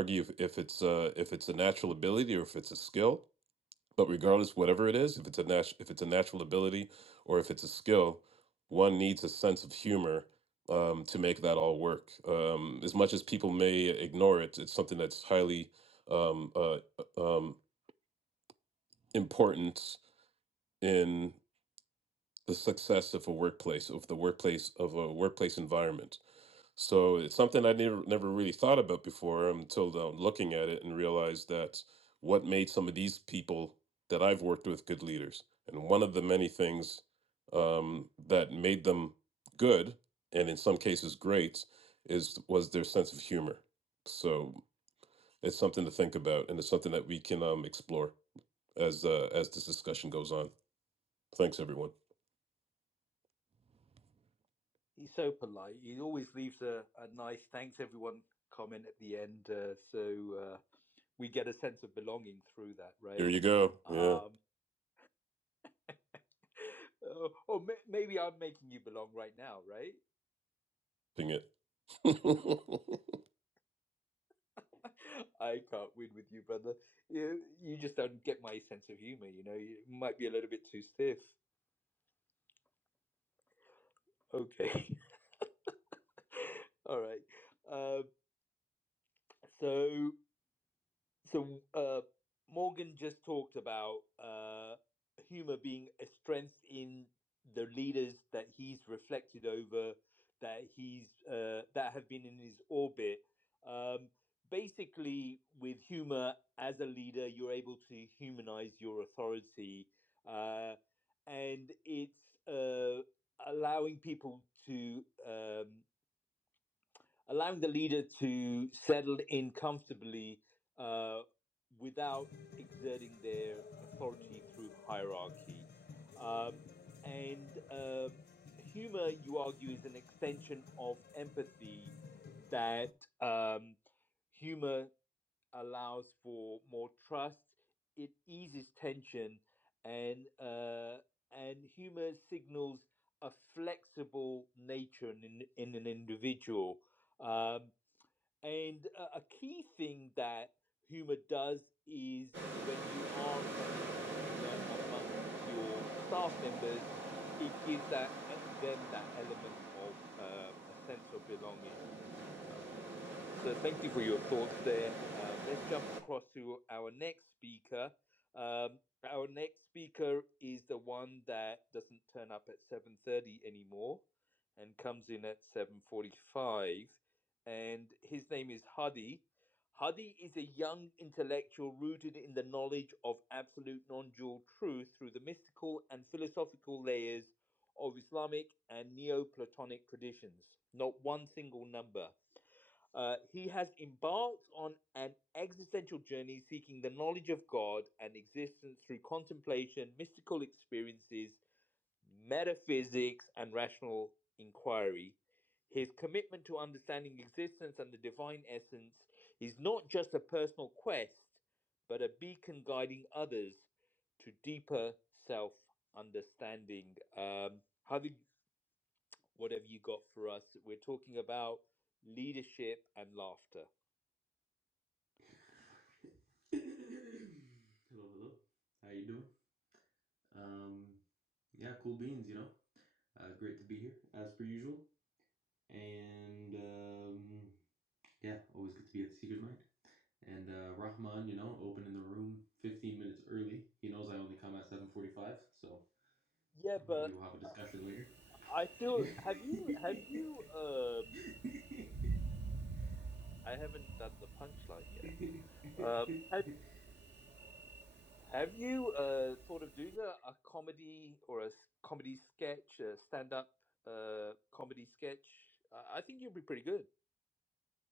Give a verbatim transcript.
argue if, if it's uh if it's a natural ability or if it's a skill. But regardless, whatever it is, if it's a nat- if it's a natural ability or if it's a skill, one needs a sense of humor um, to make that all work. Um, as much as people may ignore it, it's something that's highly um, uh, um, important in the success of a workplace, of the workplace of a workplace environment. So it's something I never never really thought about before until uh, looking at it and realized that what made some of these people that I've worked with good leaders. And one of the many things um, that made them good, and in some cases great, is was their sense of humor. So it's something to think about, and it's something that we can um, explore as uh, as this discussion goes on. Thanks, everyone. He's so polite. He always leaves a, a nice thanks everyone comment at the end, uh, so uh, we get a sense of belonging through that, right? Here you go. Yeah. Um, uh, or may- maybe I'm making you belong right now, right? Ping it. I can't win with you, brother. You, you just don't get my sense of humor. You know, you might be a little bit too stiff. Okay. All right. Um, so, so uh, Morgan just talked about uh, humor being a strength in the leaders that he's reflected over, that he's uh, that have been in his orbit. Um, basically, with humor as a leader, you're able to humanize your authority, uh, and it's uh, allowing people to. Um, allowing the leader to settle in comfortably uh, without exerting their authority through hierarchy. Um, and uh, humor, you argue, is an extension of empathy, that um, humor allows for more trust, it eases tension, and uh, and humor signals a flexible nature in, in an individual. Um, and a, a key thing that humor does is when you are practicing humor amongst your staff members, it gives that them that element of uh, a sense of belonging. So thank you for your thoughts there. Uh, let's jump across to our next speaker. Um, our next speaker is the one that doesn't turn up at seven thirty anymore and comes in at seven forty-five. And his name is Hadi. Hadi is a young intellectual rooted in the knowledge of absolute non-dual truth through the mystical and philosophical layers of Islamic and Neoplatonic traditions. Not one single number. Uh, he has embarked on an existential journey seeking the knowledge of God and existence through contemplation, mystical experiences, metaphysics, and rational inquiry. His commitment to understanding existence and the divine essence is not just a personal quest, but a beacon guiding others to deeper self-understanding. Um, Hadi, what have you got for us? We're talking about leadership and laughter. Hello, hello. How you doing? Um, yeah, cool beans, you know. Uh, great to be here, as per usual. And, um, yeah, always good to be at the Seeker's Mind. And uh, Rahman, you know, opening the room fifteen minutes early. He knows I only come at seven forty-five, so yeah, but maybe we'll have a discussion later. I feel, have you, have you, um... I haven't done the punchline yet. Um, have, have you uh, thought of doing a, a comedy or a comedy sketch, a stand-up uh, comedy sketch? I think you'd be pretty good.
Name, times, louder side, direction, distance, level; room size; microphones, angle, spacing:
voice 1, 0.0-3.2 4.0-8.2 8.7-10.2 10.7-15.7 16.1-16.8 17.2-17.5 19.1-20.0 20.8-21.3 22.5-26.1 26.8-31.8 32.2-33.7 34.1-35.4 35.7-37.0 37.5-39.1 39.6-39.9 40.3-41.6 42.1-43.6 44.1-44.5 45.4-48.1 48.8-50.5 51.3-51.9 63.2-64.2 71.2-71.4 72.0-73.2, right 5 dB, 35° right, 0.5 m, -32 dB
voice 2, 55.0-58.2 58.5-60.6 61.2-63.3 63.9-64.4 65.0-65.1 66.6-70.0 74.6-81.3 83.6-83.8 84.3-85.8 86.3-88.1 89.5-90.1 91.2-92.0 92.5-94.8 95.3-97.1 97.4-99.9 100.4-103.2 103.6-104.1 104.5-109.8 110.2-110.8 111.3-112.1 112.5-113.0 113.4-115.8 117.3-120.4 120.8-121.3 121.7-122.3 122.6-123.6 124.0-125.7 126.2-126.6 127.0-128.2 128.6-131.9 132.3-132.9 133.2-133.8 134.3-134.9 135.5-137.4 138.0-139.4 139.8-141.0 141.3-142.8 143.2-146.8 147.2-147.7 148.4-150.5 150.9-154.0 154.2-156.9 157.4-161.9 162.5-162.6 163.3-167.1 167.4-167.9 168.3-168.8 169.0-169.5 169.7-174.0 174.6-176.9 177.5-179.2 179.8-187.3 187.8-192.1 192.5-201.4 202.1-204.1 204.4-205.1 205.7-211.1 211.9-213.6 214.2-215.5 215.9-217.6 217.9-218.2 219.4-221.6 222.0-223.7 246.5-247.1 247.4-247.5 248.5-251.2 253.4-255.0 255.8-256.4 258.3-263.4 263.9-266.9, left 1 dB, 10° left, 0.6 m, -43 dB
sound 1, 122.0-132.9, left 5 dB, 65° left, 0.9 m, -55 dB
sound 2, 152.3-166.0, right 2 dB, 85° right, 2.3 m, -44 dB
voice 3, 225.2-226.1 226.5-228.4 228.8-229.3 229.7-229.8 230.3-231.0 231.5-232.9 233.1-234.8 235.7-237.5 238.0-239.6 239.8-246.1 246.9-248.6 248.9-250.0 251.1-252.2 252.7-253.0 255.0-256.2 256.5-256.6 257.1-257.2, right 3 dB, 55° right, 3.0 m, -48 dB
Thunder, 247.6-260.0, right 4 dB, 70° right, 1.6 m, -48 dB
9.5 x 3.3 x 6.2 m
supercardioid pair, 40°, 18 cm